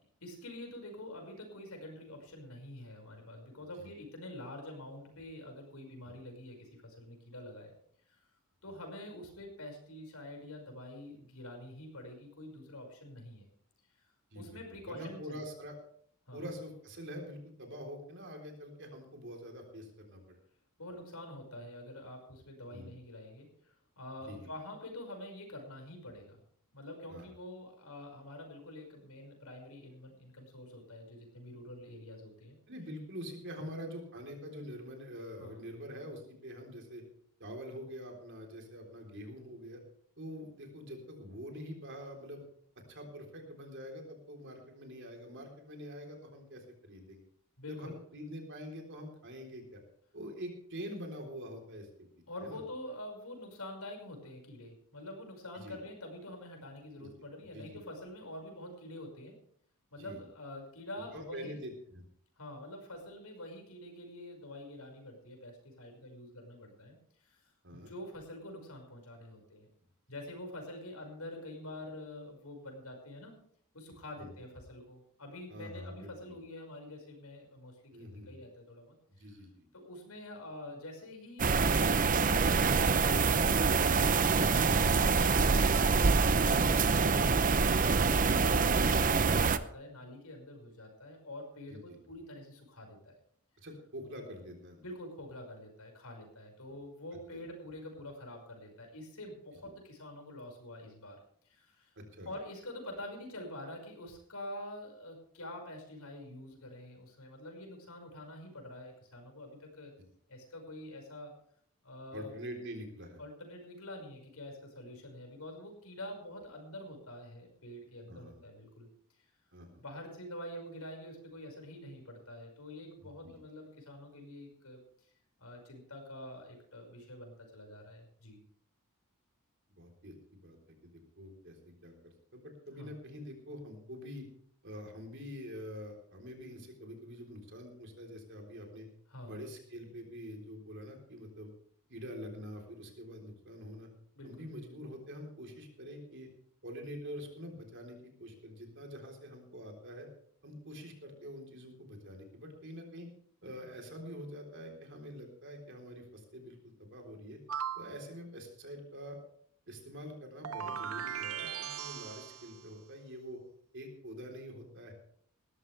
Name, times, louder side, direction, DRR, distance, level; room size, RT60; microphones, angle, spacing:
voice 1, 0.2-7.7 8.1-8.2 8.6-13.5 14.3-15.4 16.3-16.4 20.8-26.4 26.7-32.6 35.4-35.7 47.6-47.9 52.3-59.4 59.9-61.6 62.4-69.7 70.1-73.3 73.7-77.8 78.1-79.3 79.7-82.5 82.8-84.4 85.1-87.5 88.0-93.1 94.8-101.2 101.4-101.9 102.3-109.9 110.3-111.3 111.8-112.3 113.2-118.9 119.8-125.1 125.4-128.4 132.8-132.9 139.1-139.4 144.2-144.5, left 1 dB, 80° left, 2 dB, 5.6 m, -47 dB
voice 2, 14.3-15.8 16.3-20.4 22.7-23.0 24.3-24.5 27.1-27.2 32.7-37.0 37.4-39.8 40.2-42.4 42.9-47.3 47.7-49.8 50.1-51.9 52.4-52.6 55.5-55.8 57.0-57.1 57.5-57.8 60.0-60.2 61.1-61.9 67.6-67.9 74.2-74.3 75.5-76.1 77.9-78.4 79.1-79.6 88.2-88.5 91.7-91.8 93.6-94.8 97.3-97.4 102.0-102.3 112.1-113.2 118.1-118.4 119.5-119.8 123.0-123.4 129.8-130.1 130.4-130.6 130.8-134.3 134.6-138.9 139.2-141.5 141.9-143.9 144.2-146.3 146.6-150.1 150.4-153.1 153.4-157.4 157.8-159.2 159.7-163.4 163.7-164.9, equal, 55° right, 2 dB, 3.8 m, -45 dB
sound 1, 81.4-89.6, right 4 dB, 40° right, 0.7 m, -26 dB
sound 2, 157.5-158.0 160.4-162.6, right 8 dB, 75° right, 0.7 m, -38 dB
19.0 x 14.0 x 3.4 m, 0.64 s
head